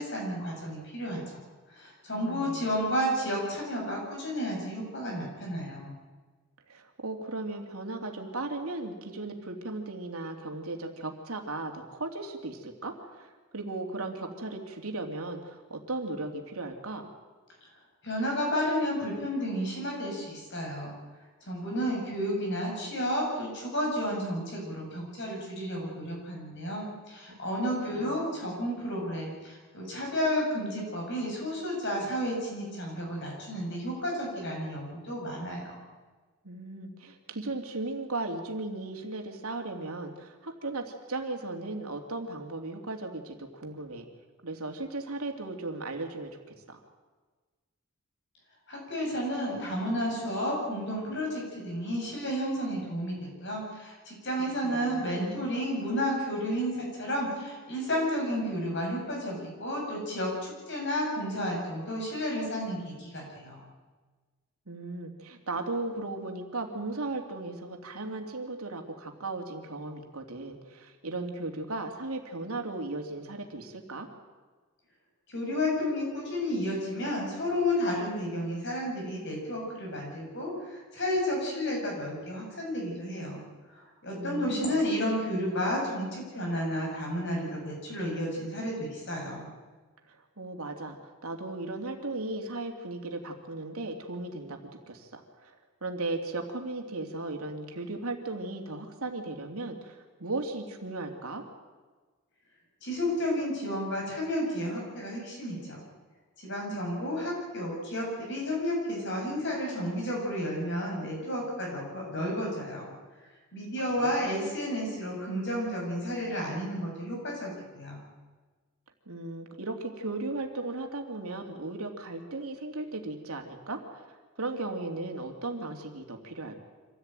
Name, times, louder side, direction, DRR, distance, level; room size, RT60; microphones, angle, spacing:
voice 1, 0.0-1.4 1.7-5.9 18.0-20.9 21.5-35.6 48.7-63.6 75.3-83.4 83.8-89.5 102.8-105.8 106.4-112.8 113.5-118.0, equal, 55° left, -1 dB, 7.6 m, -32 dB
voice 2, 2.1-2.6 6.7-17.0 27.3-27.4 27.9-28.3 36.4-44.0 44.4-46.4 46.7-46.8 54.6-55.1 64.7-74.1 84.1-84.8 90.1-94.6 94.9-95.5 95.8-101.4 113.5-113.6 113.9-114.2 119.1-126.6, right 2 dB, 75° right, 4 dB, 2.9 m, -36 dB
25.5 x 16.0 x 9.1 m, 1.4 s
head